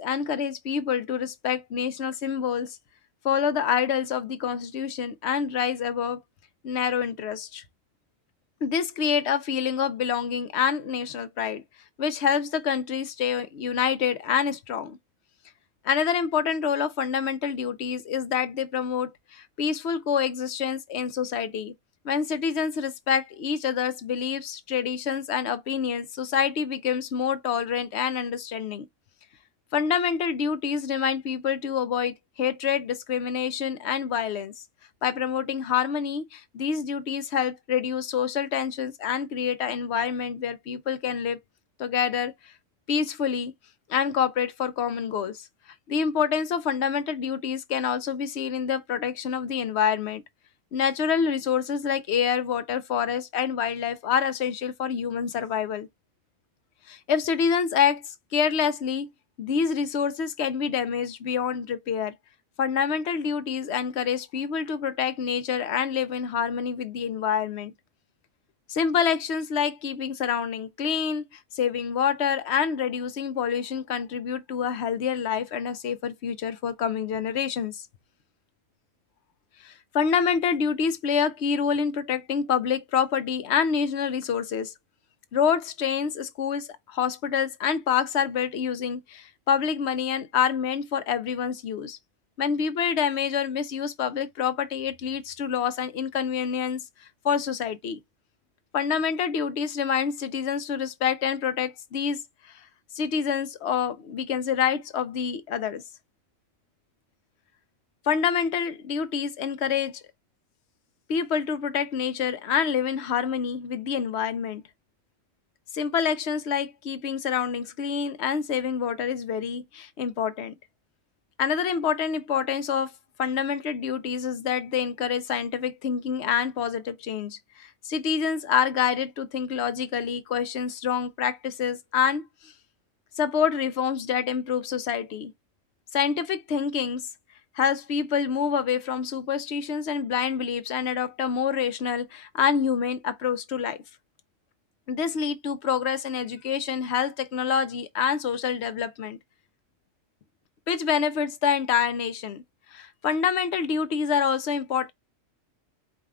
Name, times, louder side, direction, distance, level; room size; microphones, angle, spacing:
voice 1, 0.0-2.8 3.2-6.2 6.6-7.6 8.6-11.6 12.0-15.0 15.8-21.7 22.0-28.9 29.7-34.5 35.0-41.4 41.8-42.3 42.9-43.5 43.9-45.4 45.9-50.2 50.7-55.9 56.9-59.1 59.4-62.1 62.6-67.7 68.7-77.8 79.6-84.7 85.3-92.0 92.4-98.0 98.7-102.2 102.9-105.8 108.1-110.0 111.1-114.6 115.7-120.5 121.4-122.9 123.2-132.5 133.2-135.3 135.9-137.1 137.6-143.8 144.9-149.2 150.7-152.4 152.7-154.9, left 7 dB, 60° left, 0.9 m, -27 dB
4.9 x 2.2 x 3.6 m
omnidirectional pair, 1.4 m